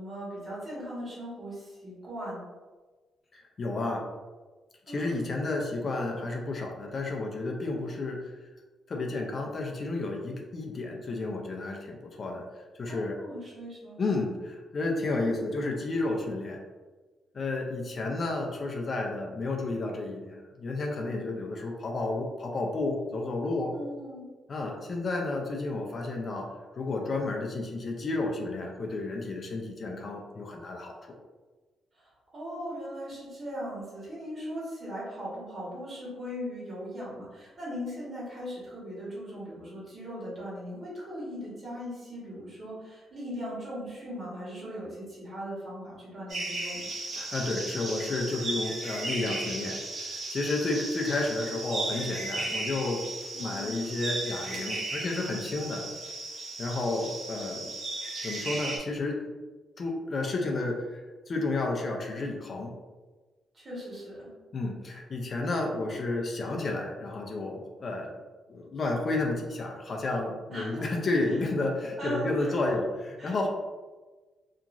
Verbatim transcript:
什么比较健康的生活习惯？有啊，其实以前的习惯还是不少的，但是我觉得并不是特别健康。但是其中有一个一点，最近我觉得还是挺不错的，就是哦，说一说。嗯，我觉得挺有意思的，就是肌肉训练。呃，以前呢，说实在的，没有注意到这一点，原先可能也觉得有的时候跑跑步跑跑步、走走路，嗯。啊，现在呢，最近我发现到，如果专门儿地进行一些肌肉训练，会对人体的身体健康有很大的好处。哦，原来是这样子。听您说起来跑步跑步是归于有氧嘛，那您现在开始特别地注重，比如说肌肉的锻炼，您会特意地加一些，比如说力量重训吗？还是说有一些其他的方法去锻炼肌肉呢？啊，对，是我是就是用，呃，力量训练。其实最最开始的时候很简单，我就买了一些哑铃，而且是很轻的。然后，呃，怎么说呢，其实注呃，事情的最重要的是要持之以恒。确实是。嗯，以前呢，我是想起来，然后就，呃，乱挥那么几下儿，好像有一就有一定的有一定的作用。然后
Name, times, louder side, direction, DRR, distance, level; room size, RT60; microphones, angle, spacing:
voice 1, 0.0-2.4 4.9-5.3 12.9-14.0 23.7-24.2 32.0-46.9 53.3-53.7 63.5-64.3 70.5-70.8 72.0-72.7 73.2-73.3, equal, 40° right, -7 dB, 1.4 m, -39 dB
voice 2, 3.3-4.1 4.9-8.3 8.9-12.4 12.7-13.2 14.0-16.6 17.3-23.8 24.5-31.2 47.1-53.0 53.4-55.9 56.6-57.7 58.2-59.2 59.8-61.0 61.3-62.7 64.5-68.1 68.5-73.5, left 2 dB, 45° left, 0 dB, 0.4 m, -31 dB
Thailand jungle day birds crickets insects echo cleaned, 46.3-58.8, right 2 dB, 55° right, 0.8 m, -35 dB
2.9 x 2.5 x 2.5 m, 1.3 s
cardioid pair, 100°, 0 cm